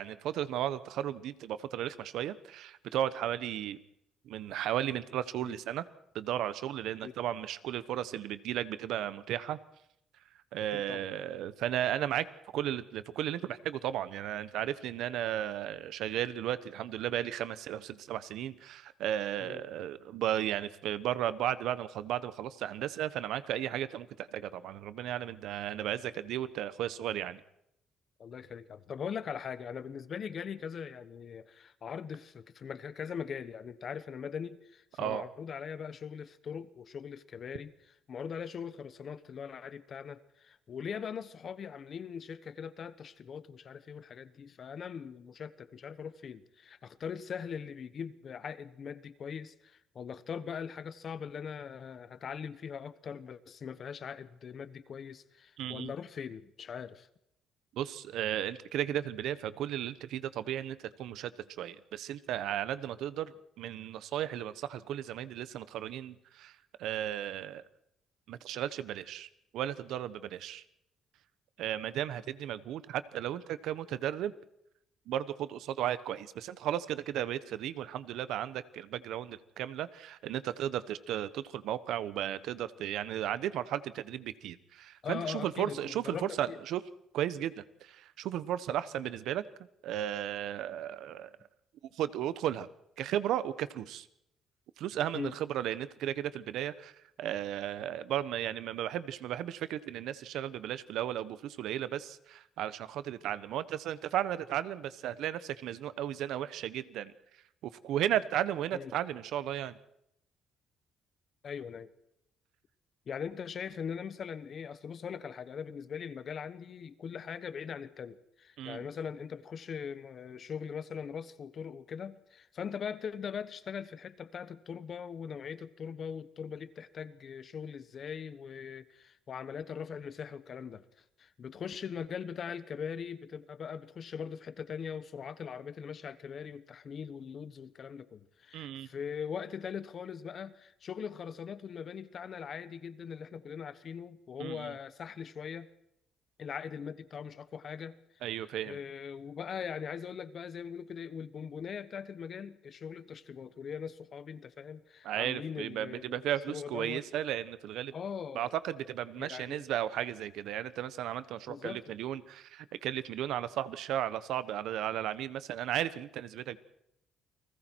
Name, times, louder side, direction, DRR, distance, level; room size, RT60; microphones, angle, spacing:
voice 1, 0.0-3.8 4.2-5.8 6.1-9.6 10.5-12.3 12.5-27.4 35.0-35.2 55.6-55.9 57.7-61.3 61.6-67.6 68.3-70.6 71.6-74.3 75.1-86.8 87.1-89.4 89.8-91.3 91.9-92.7 93.0-94.1 94.8-107.1 107.6-109.8 118.6-118.8 138.5-138.9 144.4-144.7 148.2-148.8 155.0-157.9 158.3-166.6, right 11 dB, 85° right, 15 dB, 1.0 m, -35 dB
voice 2, 10.7-11.1 19.4-19.6 28.2-57.1 85.0-86.6 95.1-95.3 108.7-108.9 111.4-111.9 113.1-130.8 131.2-145.7 146.4-148.0 148.6-157.0 157.9-158.5 159.2-159.7 161.5-161.8, left 7 dB, 40° left, 14 dB, 1.0 m, -41 dB
29.5 x 20.0 x 4.6 m, 0.78 s
cardioid pair, 165°, 0 cm